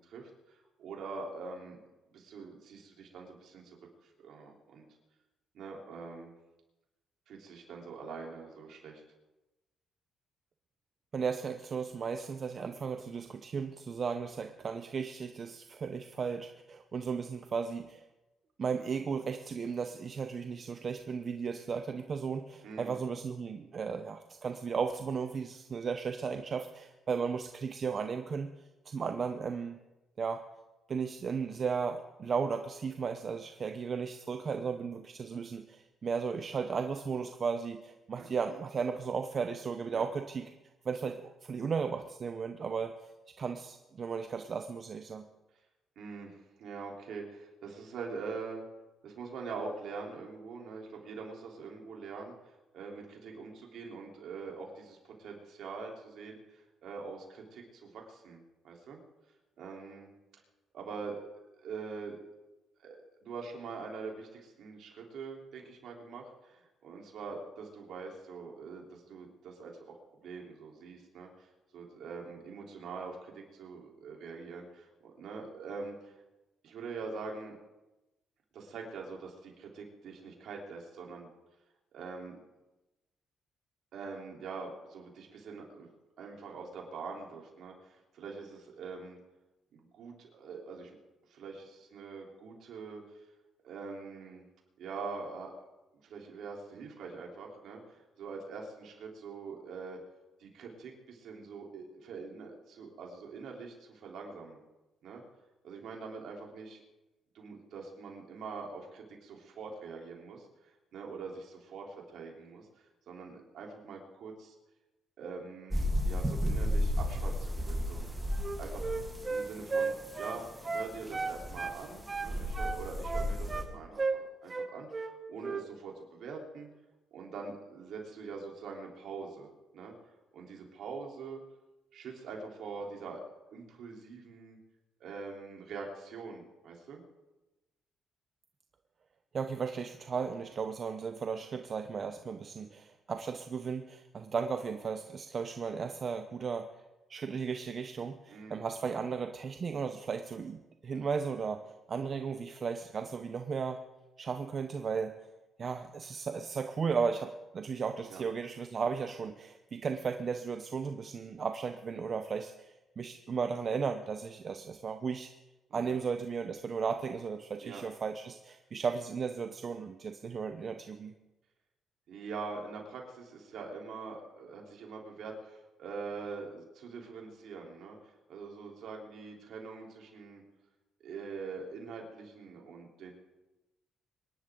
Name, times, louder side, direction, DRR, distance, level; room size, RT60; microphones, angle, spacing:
voice 1, 0.0-1.8 2.1-3.8 4.0-4.9 5.5-6.3 7.3-9.0 22.6-23.0 38.1-38.3 39.9-40.0 46.0-48.6 49.0-52.3 52.7-59.0 59.6-60.1 60.7-61.2 61.6-62.2 62.8-76.1 76.6-77.5 78.5-81.3 81.9-82.4 83.9-85.9 86.2-89.2 89.7-91.0 91.3-93.2 93.6-94.4 94.8-95.7 96.0-100.0 100.4-104.6 105.0-105.2 105.6-106.8 107.3-110.5 110.9-114.5 115.2-118.2 118.6-118.9 119.3-120.5 120.7-126.7 127.1-129.9 130.3-131.4 131.9-133.2 133.5-134.6 135.0-137.0 148.3-148.6 158.1-158.2 165.7-165.9 167.6-167.8 172.1-180.4 181.0-183.1, right 4 dB, 75° right, 0 dB, 3.7 m, -44 dB
voice 2, 11.1-18.0 18.6-28.5 28.9-29.8 30.2-30.4 30.9-40.5 40.8-43.1 43.4-45.2 139.3-146.7 147.1-151.6 151.9-153.8 154.2-155.1 155.6-165.3 165.7-171.1, right 5 dB, 45° right, 7 dB, 0.8 m, -35 dB
sound 1, 115.7-123.6, equal, 10° right, 3.3 m, -34 dB
Wind instrument woodwind instrument, 118.3-121.8 122.1-123.7 124.0-124.2 124.5-125.1 125.4-125.7, right 4 dB, 30° right, 1.2 m, -34 dB
25.0 x 11.0 x 3.9 m, 1.0 s
cardioid pair, 90°, 0 cm